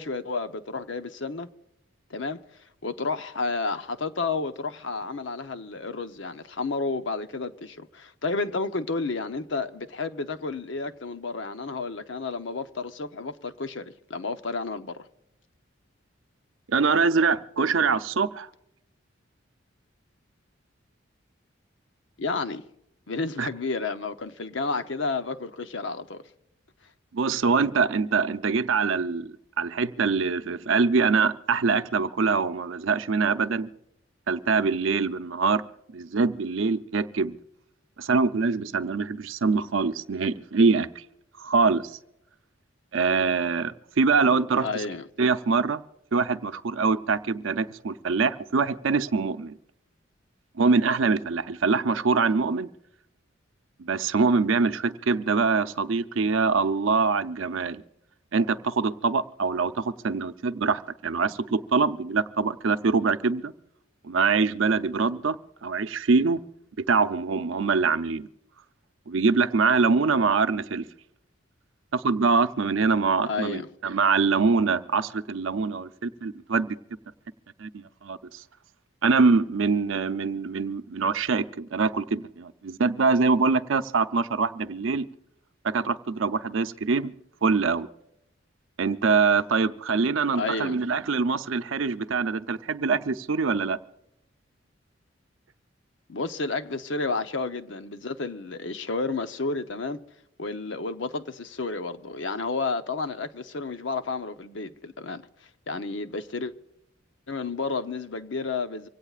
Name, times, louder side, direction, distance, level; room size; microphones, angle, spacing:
voice 1, 0.0-1.5 2.1-2.4 2.8-15.1 22.2-22.6 23.1-26.2 44.6-45.1 73.3-73.7 90.3-90.8 96.1-100.0 100.4-105.2 105.7-106.5 107.3-108.9, left 3 dB, 70° left, 0.8 m, -31 dB
voice 2, 16.7-18.5 23.4-23.5 27.1-33.7 34.3-35.6 35.9-37.4 38.0-40.9 41.4-42.0 42.9-44.9 45.2-45.8 46.1-49.6 50.6-52.7 53.8-57.8 58.3-63.5 64.0-66.4 66.9-68.3 69.1-70.9 71.9-76.8 77.6-78.4 79.0-85.1 85.6-87.1 87.4-87.9 88.8-93.8, right 4 dB, 85° right, 0.6 m, -24 dB
25.0 x 17.0 x 2.4 m
head